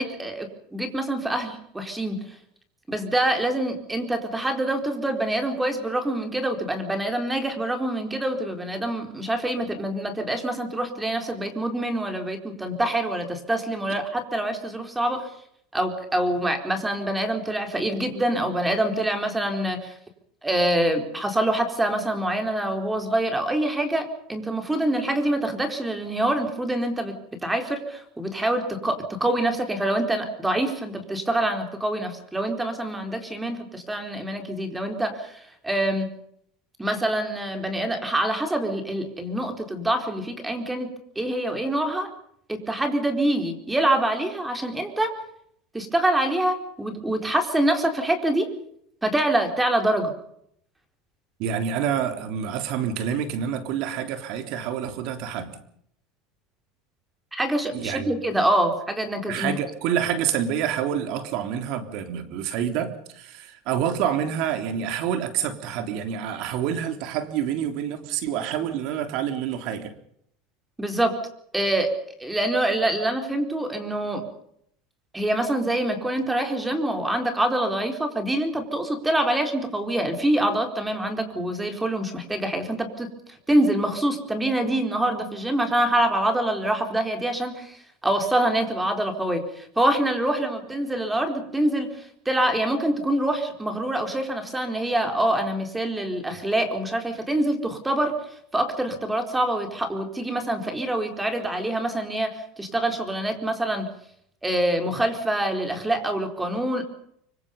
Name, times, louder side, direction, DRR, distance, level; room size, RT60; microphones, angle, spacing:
voice 1, 0.0-2.2 2.9-15.3 15.7-20.0 20.4-36.1 36.8-42.1 42.5-45.1 45.7-48.5 49.0-50.1 57.3-59.5 70.8-71.2 71.5-74.3 75.1-83.1 83.5-98.2 98.5-103.9 104.4-106.8, right 1 dB, 10° right, 5 dB, 4.3 m, -25 dB
voice 2, 51.4-55.6 57.7-58.1 59.3-69.9, right 9 dB, 60° right, 8 dB, 3.4 m, -27 dB
25.0 x 24.0 x 5.4 m, 0.69 s
supercardioid pair, 125°, 0 cm